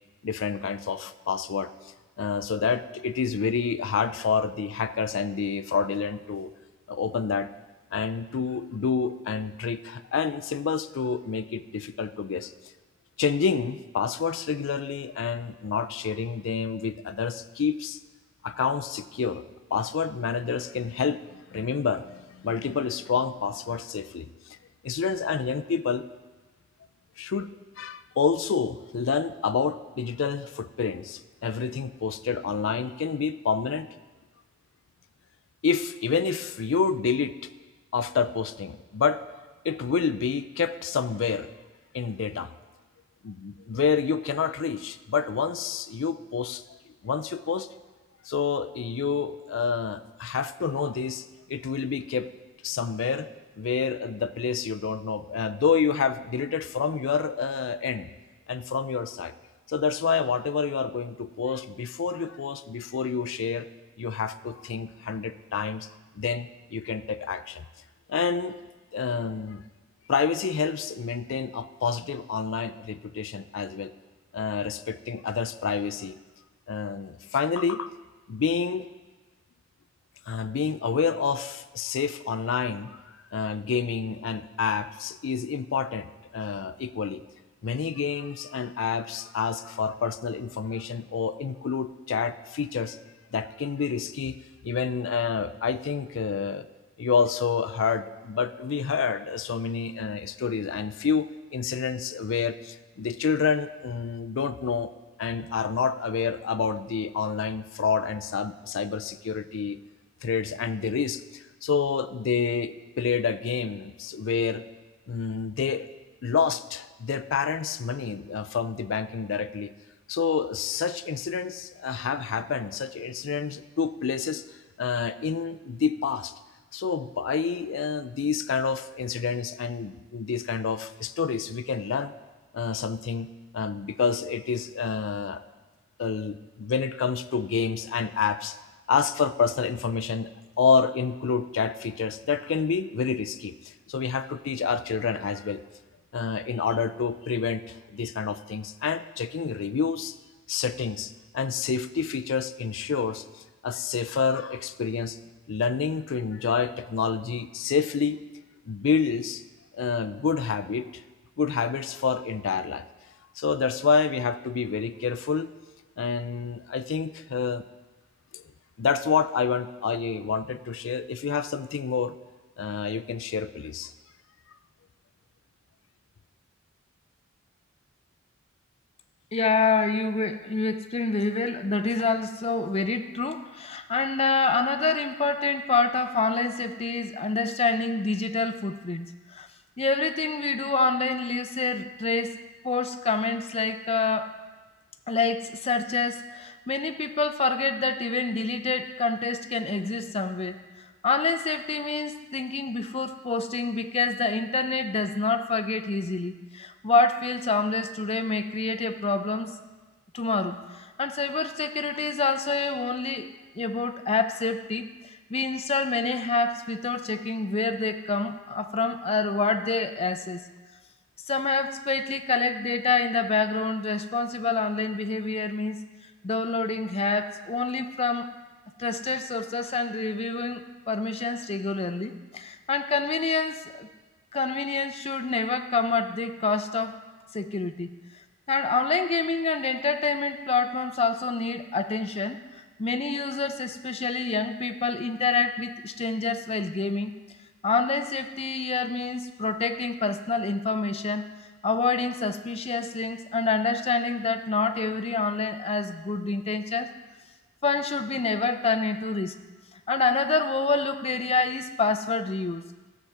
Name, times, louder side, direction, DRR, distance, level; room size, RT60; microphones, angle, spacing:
voice 1, 0.2-1.7 2.2-6.5 6.9-7.5 7.9-12.5 13.2-18.0 18.4-19.4 19.7-24.6 24.8-26.0 27.2-27.5 27.8-33.9 35.6-37.5 37.9-39.2 39.6-41.5 41.9-42.5 43.2-46.6 47.0-47.7 48.2-52.3 52.6-53.3 53.6-58.1 58.5-59.3 59.7-63.7 64.0-65.9 66.2-67.6 68.1-68.6 68.9-69.6 70.1-73.9 74.3-76.2 76.7-77.9 78.3-78.9 80.3-82.9 83.3-87.2 87.6-93.0 93.3-94.4 94.6-96.7 97.0-104.9 105.2-109.8 110.2-114.6 115.1-115.9 116.2-119.7 120.1-124.4 124.8-126.3 126.7-132.1 132.5-135.4 136.0-138.6 138.9-140.3 140.6-145.6 146.1-150.2 150.5-153.2 153.6-155.2 155.5-158.2 158.7-159.4 159.7-161.0 161.4-162.8 163.4-165.5 166.0-167.7 168.3-168.4 168.8-172.2 172.6-173.9, left 6 dB, 80° left, 14 dB, 0.4 m, -28 dB
voice 2, 179.3-189.5 189.8-192.4 192.6-194.3 195.1-209.6 210.1-213.3 213.5-220.4 221.3-225.8 226.2-228.3 228.8-230.6 230.9-233.9 234.3-237.0 237.3-237.9 238.5-242.4 242.8-247.1 247.6-251.3 251.6-256.9 257.6-259.3 259.9-262.6, left 4 dB, 30° left, 9 dB, 0.5 m, -27 dB
15.5 x 7.0 x 3.4 m, 1.3 s
head